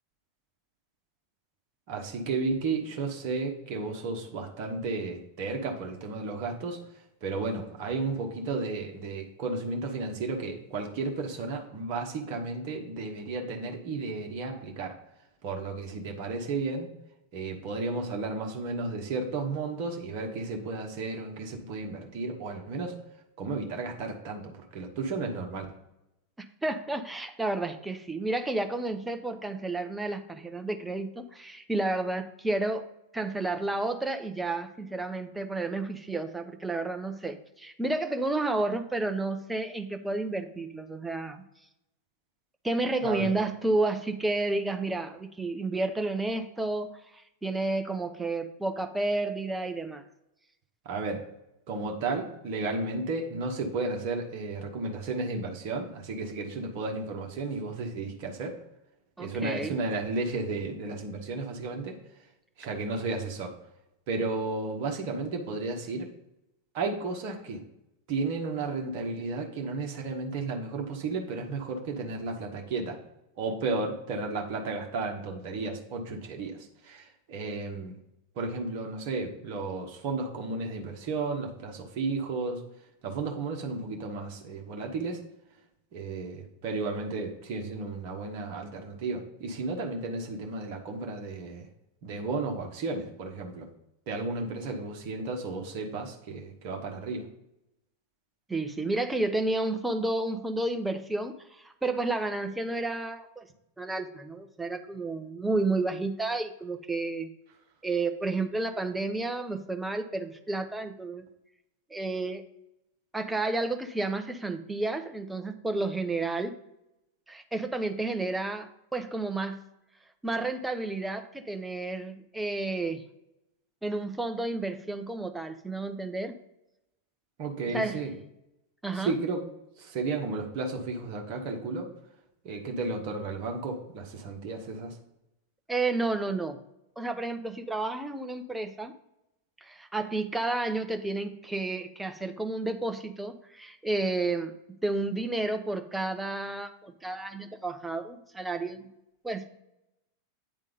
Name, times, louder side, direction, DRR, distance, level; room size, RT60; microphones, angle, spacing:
voice 1, 1.9-15.0 15.4-16.9 17.3-23.0 23.4-25.7 43.0-43.3 50.8-51.3 51.7-58.6 59.2-62.3 62.6-63.5 64.1-66.1 66.7-67.6 68.1-73.0 73.4-78.0 78.3-82.6 83.0-85.2 85.9-91.7 92.0-93.7 94.1-97.3 127.4-128.1 128.9-129.4 129.8-131.9 132.4-135.0, right 3 dB, 45° right, 1 dB, 1.2 m, -33 dB
voice 2, 26.4-32.9 33.1-41.4 42.6-50.0 59.2-59.7 98.5-103.5 103.8-107.3 107.8-111.3 111.9-112.4 113.1-116.6 117.3-119.6 120.2-123.0 123.8-126.4 127.7-128.0 128.8-129.1 135.7-136.6 137.0-138.9 139.6-144.5 144.8-148.9 149.2-149.5, right 2 dB, 5° right, 6 dB, 0.7 m, -31 dB
9.1 x 3.6 x 5.2 m, 0.86 s
figure-of-eight pair, 90°, 0 cm